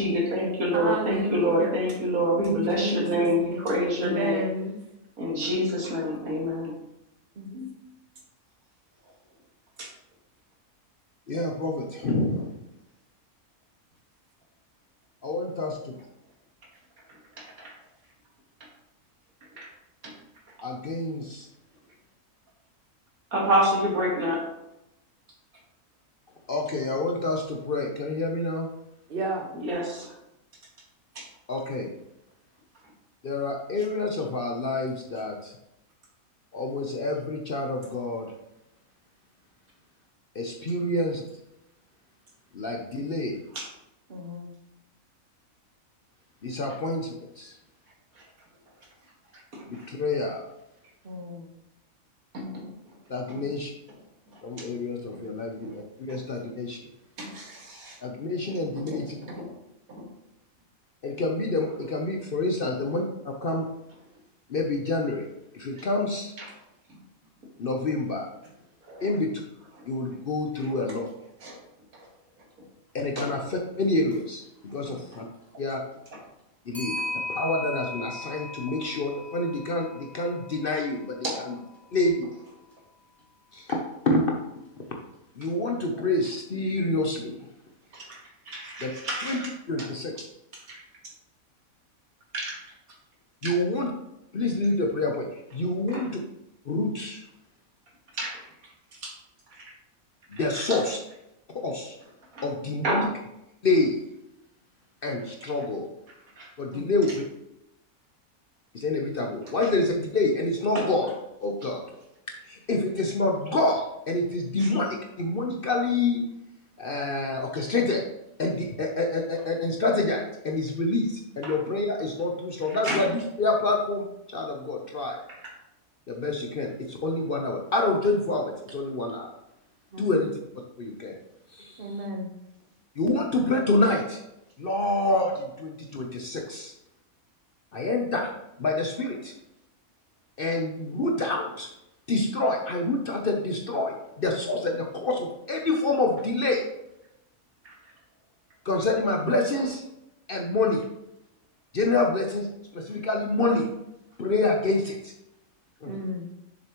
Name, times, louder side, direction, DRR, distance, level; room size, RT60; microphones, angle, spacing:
voice 1, 0.0-4.4 5.2-6.7 17.4-17.7 19.6-19.7 20.0-20.1 23.3-24.4 29.5-30.1 31.2-31.3 43.5-43.6 49.5-49.9 52.3-52.7 54.3-54.4 55.6-55.8 56.1-56.2 57.2-58.0 58.5-59.5 59.9-60.1 66.4-66.5 68.9-69.1 70.6-70.7 71.4-71.5 73.2-73.3 81.2-81.4 87.9-88.2 88.5-89.5 89.8-89.9 90.7-90.8 92.3-92.6 93.4-93.5 95.9-96.0 98.2-98.4 99.0-99.1 99.6-99.7 100.5-100.8 102.3-102.4 102.8-103.1 106.4-106.5 110.8-110.9 114.6-114.7 121.4-121.6 122.8-123.0 147.7-147.8, equal, 75° right, -2 dB, 2.2 m, -28 dB
voice 2, 0.7-1.7 2.4-3.6 4.0-4.7 7.4-7.7 29.1-29.5 44.1-44.5 51.0-51.5 74.8-75.0 106.7-106.8 129.9-130.0 131.8-132.3 155.9-156.3, right 1 dB, 40° right, 1 dB, 1.2 m, -32 dB
voice 3, 11.3-12.4 15.2-16.0 20.6-21.5 26.5-28.7 31.5-31.9 33.2-35.5 36.5-38.3 40.3-41.3 42.5-43.4 46.4-47.5 49.7-50.4 53.1-53.7 54.4-56.8 58.0-59.2 61.0-63.0 63.4-63.7 64.5-65.3 65.5-66.3 67.6-68.3 69.0-69.3 69.8-71.1 72.9-75.3 75.6-75.8 76.7-76.9 77.3-81.5 81.9-82.3 83.5-83.8 84.1-84.2 85.4-87.4 88.8-88.9 89.2-89.4 89.7-90.2 93.4-93.9 94.3-96.2 96.7-97.2 100.3-101.0 101.6-102.0 102.4-103.1 103.6-104.0 105.0-105.9 106.6-107.2 108.7-111.1 111.4-111.8 112.5-116.2 116.8-118.0 118.4-124.1 124.3-125.2 126.1-129.3 130.0-130.3 130.8-131.2 131.5-131.9 133.0-134.2 134.6-136.7 137.7-138.3 138.6-139.3 140.4-141.7 142.1-146.6 148.6-149.8 150.3-150.8 151.7-152.5 152.7-153.7 154.2-155.1 155.8-156.0, left 2 dB, 50° left, 1 dB, 0.8 m, -27 dB
Clock, 70.5-70.6 71.1-71.2 74.0-74.2 76.7-81.0, left 2 dB, ahead, 2.0 m, -37 dB
7.0 x 6.7 x 3.0 m, 0.86 s
omnidirectional pair, 1.5 m